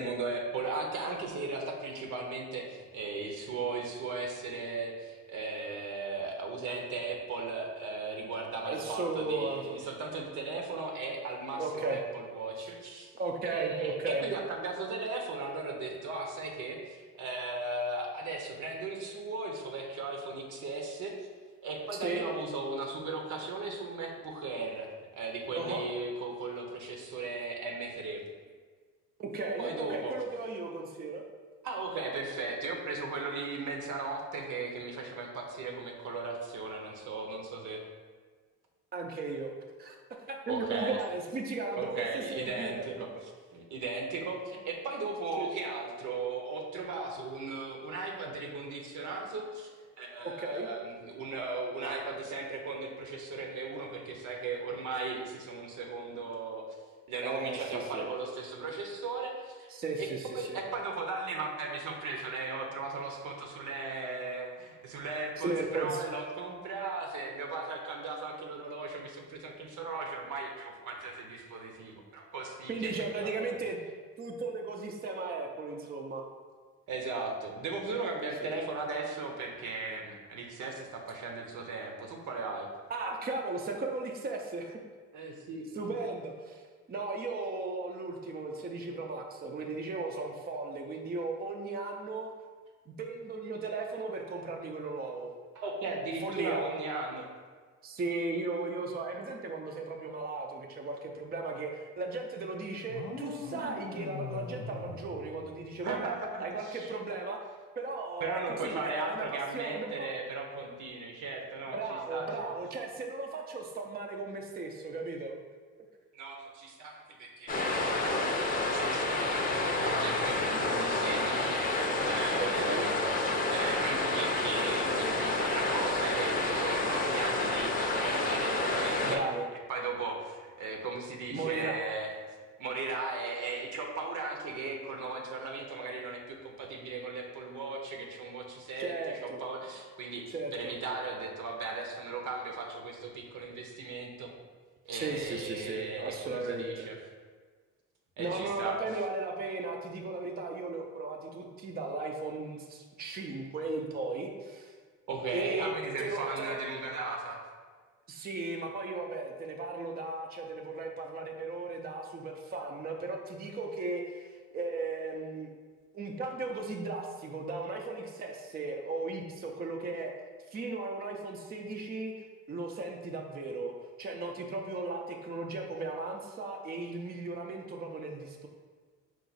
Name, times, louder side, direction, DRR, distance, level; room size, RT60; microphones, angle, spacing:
voice 1, 0.0-13.1 13.4-21.3 21.6-28.2 29.6-30.2 31.6-37.8 40.5-41.0 41.7-49.7 50.0-56.7 57.1-59.7 60.0-73.5 76.9-82.7 85.1-85.8 95.5-97.3 105.8-106.9 108.2-111.8 112.1-112.3 116.1-123.0 123.2-129.2 129.7-132.1 132.6-144.3 144.8-147.0 148.2-148.8 155.1-157.4, right 3 dB, 80° right, 2 dB, 0.8 m, -37 dB
voice 2, 8.7-9.9 11.6-12.0 13.1-14.3 21.9-22.2 25.5-25.9 29.2-31.2 38.9-39.5 39.8-42.8 45.4-45.5 50.2-50.7 57.2-58.1 59.7-60.6 65.4-66.0 72.7-73.8 74.2-76.2 78.4-78.6 82.9-84.8 85.7-86.6 86.9-92.3 92.9-95.3 96.2-96.6 97.8-106.1 106.4-107.4 107.8-109.3 109.5-110.1 111.7-115.3 122.4-122.9 129.0-129.4 131.3-131.8 138.8-139.4 140.3-140.7 144.9-146.9 148.2-154.7 155.3-156.5 158.1-165.5 165.9-170.1 170.5-172.1 172.5-173.7 174.0-178.5, right 3 dB, 30° right, 2 dB, 0.5 m, -36 dB
sound 1, 102.9-106.0, left 5 dB, 70° left, 0.6 m, -41 dB
sound 2, 117.5-129.2, left 2 dB, 30° left, 0.6 m, -29 dB
4.7 x 2.5 x 4.0 m, 1.5 s
cardioid pair, 90°, 30 cm